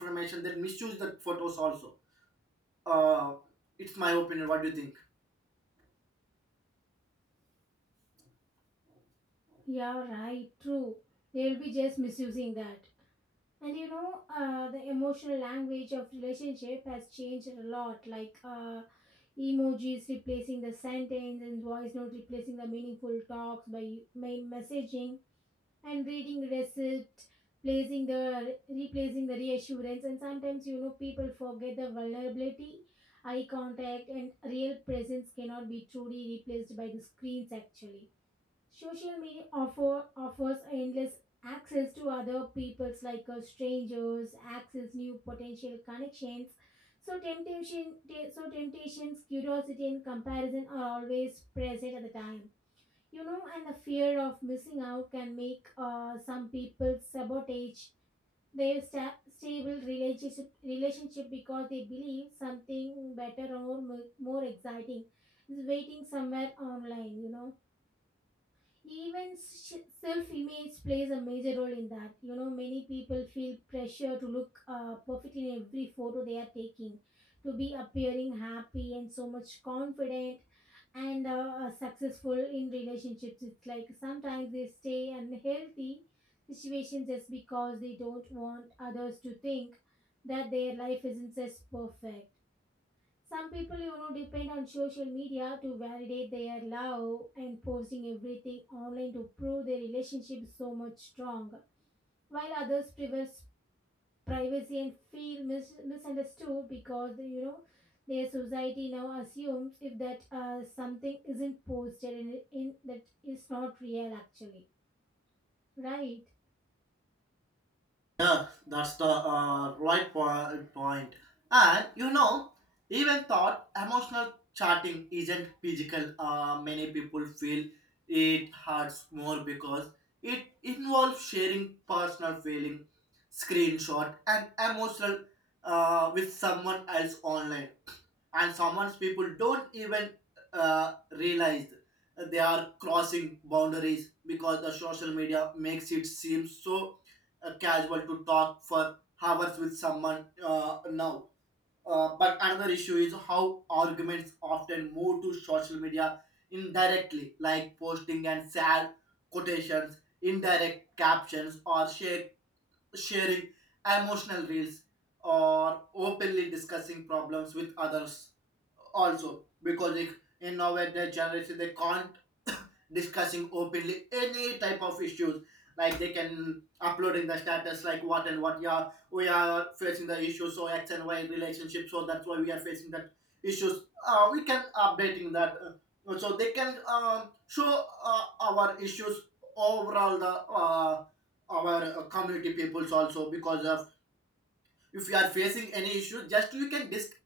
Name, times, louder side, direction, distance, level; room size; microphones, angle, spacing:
voice 1, 0.0-1.9 2.9-3.4 3.8-4.9 118.2-121.1 121.5-122.5 122.9-127.7 128.1-129.9 130.2-132.8 133.4-135.2 135.6-138.0 138.3-140.1 140.5-141.7 142.2-146.9 147.4-148.9 149.2-151.2 151.8-156.2 156.5-158.9 159.3-159.9 160.2-162.3 162.9-163.5 163.8-164.8 165.2-168.2 168.8-170.1 170.4-172.1 172.5-175.4 175.8-183.1 183.4-185.7 186.0-191.0 191.5-193.8 194.9-197.1, right 2 dB, 20° right, 2.8 m, -31 dB
voice 2, 9.7-10.9 11.3-12.8 13.6-25.2 25.8-27.0 27.6-38.0 38.7-41.1 41.4-52.5 53.1-57.8 58.5-59.1 59.4-65.0 65.5-67.5 68.8-69.8 70.0-86.0 86.5-89.7 90.2-92.2 93.3-101.6 102.3-103.4 104.3-107.6 108.1-114.6 115.8-116.2, equal, ahead, 2.5 m, -38 dB
7.6 x 6.3 x 2.5 m
head